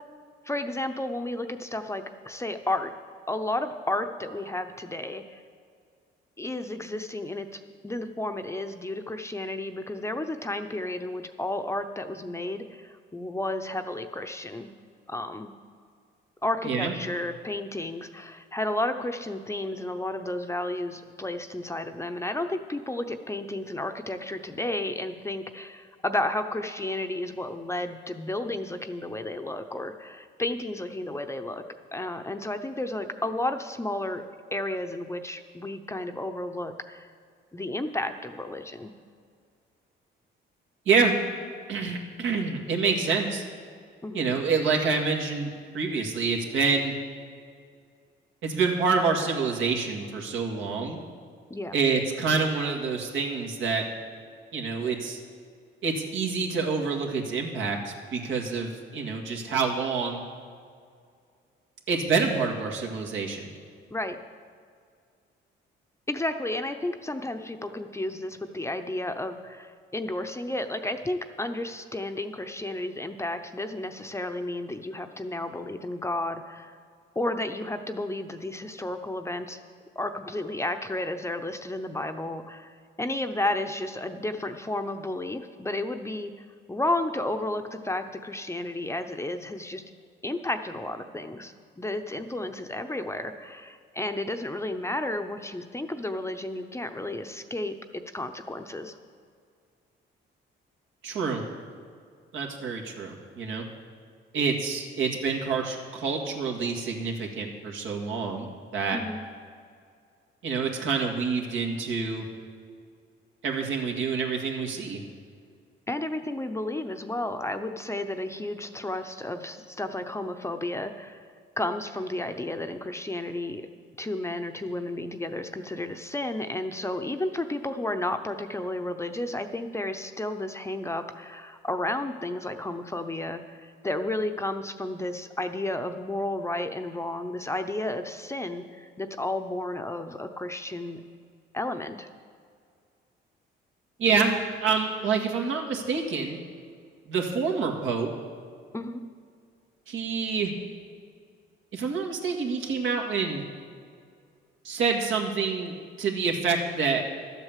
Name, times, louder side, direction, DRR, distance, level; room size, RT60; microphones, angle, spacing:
voice 1, 0.4-2.9 3.3-5.4 6.4-14.7 15.1-15.5 16.4-31.6 31.9-34.2 34.5-37.1 37.5-38.9 44.0-44.3 51.5-51.8 63.9-64.2 66.1-76.8 77.2-79.6 80.0-86.3 86.7-89.8 90.2-99.0 108.9-109.2 115.9-121.2 121.6-123.6 124.0-141.0 141.5-142.1 148.7-149.0, left 1 dB, 15° left, 7 dB, 0.7 m, -32 dB
voice 2, 41.7-43.4 44.1-47.0 48.4-51.0 51.7-53.8 54.5-55.2 55.8-60.2 61.9-63.5 101.0-101.4 102.3-103.6 104.3-109.0 110.4-112.2 113.4-115.0 144.0-144.3 144.6-146.4 147.1-148.1 149.9-150.5 151.7-153.4 154.6-157.0, right 5 dB, 80° right, 1 dB, 2.0 m, -27 dB
12.5 x 8.1 x 7.4 m, 2.2 s
cardioid pair, 90°, 20 cm